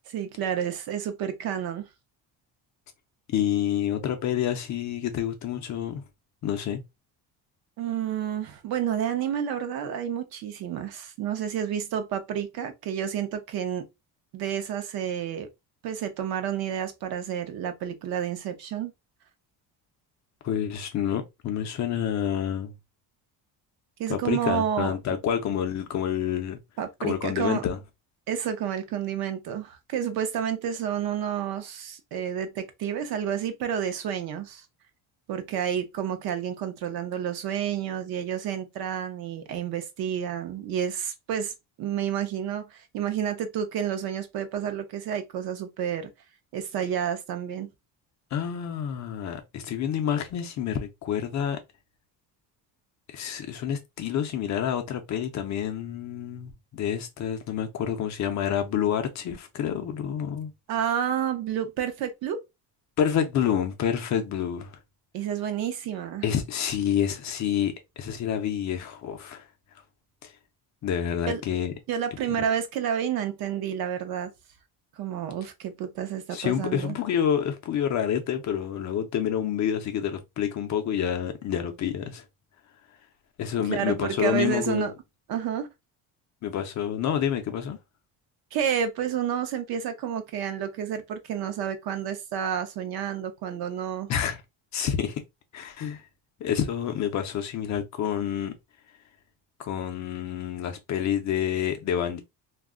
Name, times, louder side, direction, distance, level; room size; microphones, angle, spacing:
voice 1, 0.1-1.9 7.8-13.9 14.3-15.5 15.8-18.9 24.0-24.9 26.8-27.6 28.3-34.6 35.3-46.1 46.5-47.7 60.7-62.4 65.1-66.2 71.3-71.4 71.9-74.3 75.0-77.0 83.7-84.9 85.3-85.7 88.5-94.1, right 9 dB, 55° right, 0.7 m, -30 dB
voice 2, 3.3-6.0 6.4-6.8 20.4-22.7 24.1-26.6 27.0-27.8 48.3-51.6 53.1-60.5 63.0-64.8 66.2-69.5 70.2-70.3 70.8-71.7 72.3-72.4 76.3-82.3 83.4-84.9 86.4-87.8 94.1-94.4 94.7-95.2 95.5-96.0 96.4-98.5 99.6-102.2, left 9 dB, 40° left, 0.5 m, -28 dB
2.3 x 2.0 x 3.6 m
cardioid pair, 155°, 43 cm